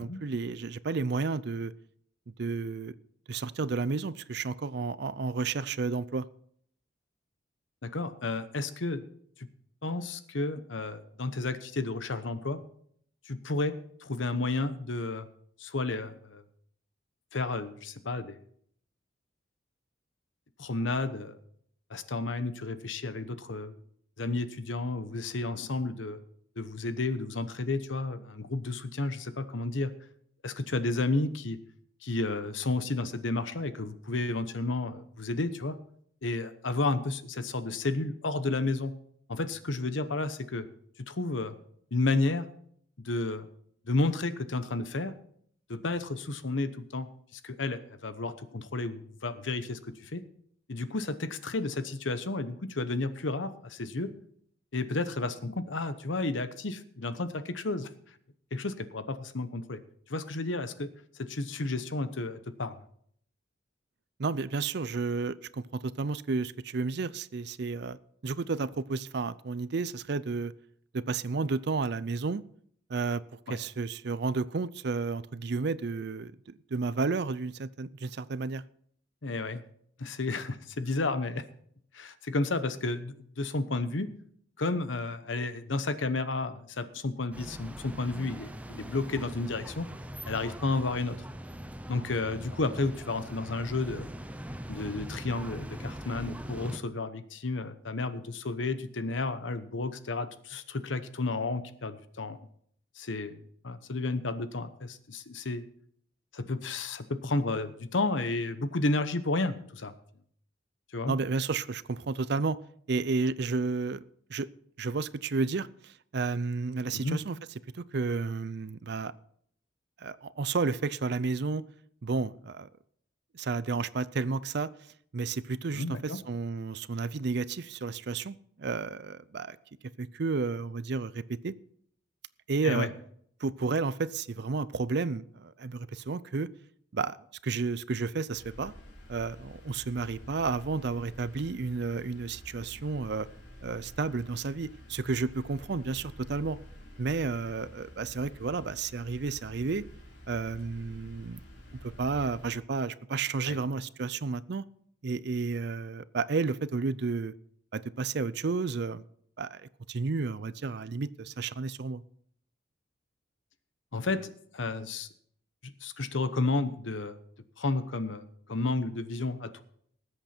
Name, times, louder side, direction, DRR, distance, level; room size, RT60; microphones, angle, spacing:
voice 1, 0.0-1.7 2.4-2.9 3.3-6.3 64.2-68.0 68.2-70.5 70.9-72.4 72.9-73.2 73.5-78.6 111.1-112.6 112.9-114.0 114.3-114.5 114.8-117.4 117.7-119.1 120.0-121.6 122.0-122.7 123.3-124.7 125.1-129.6 130.0-131.5 132.5-132.9 133.4-136.5 136.9-137.2 137.4-138.7 139.1-143.3 143.6-146.6 147.0-149.8 150.3-151.4 151.8-154.6 155.0-157.3 157.7-159.0 159.4-159.6 159.9-162.0, right 4 dB, 60° right, 17 dB, 0.5 m, -32 dB
voice 2, 7.8-9.0 9.4-9.5 9.8-12.6 13.3-13.7 14.0-15.3 15.6-16.4 17.3-18.4 20.6-21.4 21.9-23.8 24.2-26.2 26.6-29.9 30.4-31.6 32.0-35.8 36.2-38.9 39.3-40.7 41.0-41.5 41.9-42.5 43.0-43.5 43.9-45.1 45.7-47.1 47.3-50.2 50.7-54.1 54.7-57.9 58.5-59.8 60.1-60.9 61.2-62.7 73.5-73.6 79.2-79.6 80.0-81.4 81.9-84.1 84.6-89.9 90.3-91.2 91.9-94.1 94.7-102.4 103.0-105.6 106.3-109.9 110.9-111.2 116.9-117.2 125.7-126.2 132.6-132.9 153.5-153.6 163.9-165.1 165.6-167.2 167.6-168.2 168.5-169.6, left 3 dB, 90° left, 12 dB, 1.0 m, -32 dB
sound 1, 87.3-96.8, equal, 10° right, 0.6 m, -41 dB
Room Ambience Plain, 138.3-152.5, equal, 65° left, 3.6 m, -49 dB
19.5 x 8.0 x 4.4 m, 0.64 s
head